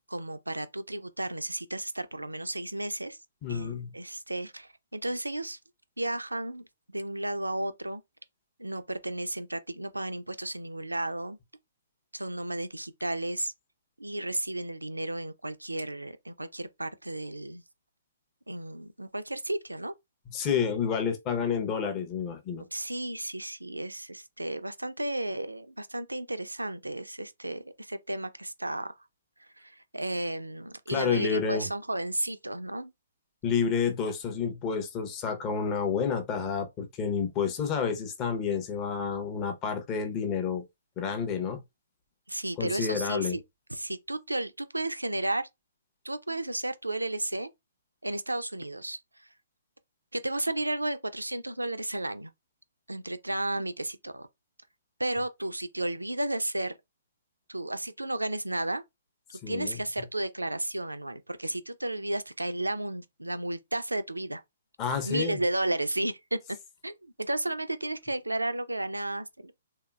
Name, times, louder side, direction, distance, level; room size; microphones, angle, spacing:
voice 1, 0.1-3.2 3.5-5.6 6.0-8.0 8.6-11.4 12.1-13.5 14.0-17.6 18.5-19.9 22.7-29.0 29.4-32.9 42.3-43.4 43.7-45.5 46.0-47.5 48.0-49.3 50.1-52.3 52.9-54.3 55.0-56.7 57.5-58.8 59.5-64.4 65.1-66.4 66.8-69.5, right 1 dB, 85° right, 0.4 m, -33 dB
voice 2, 3.4-3.9 20.3-22.7 30.9-31.7 33.4-40.6 41.0-41.6 42.6-43.4 59.3-59.8 64.8-65.4, left 6 dB, 25° left, 0.8 m, -29 dB
3.3 x 2.8 x 2.3 m
figure-of-eight pair, 125°, 0 cm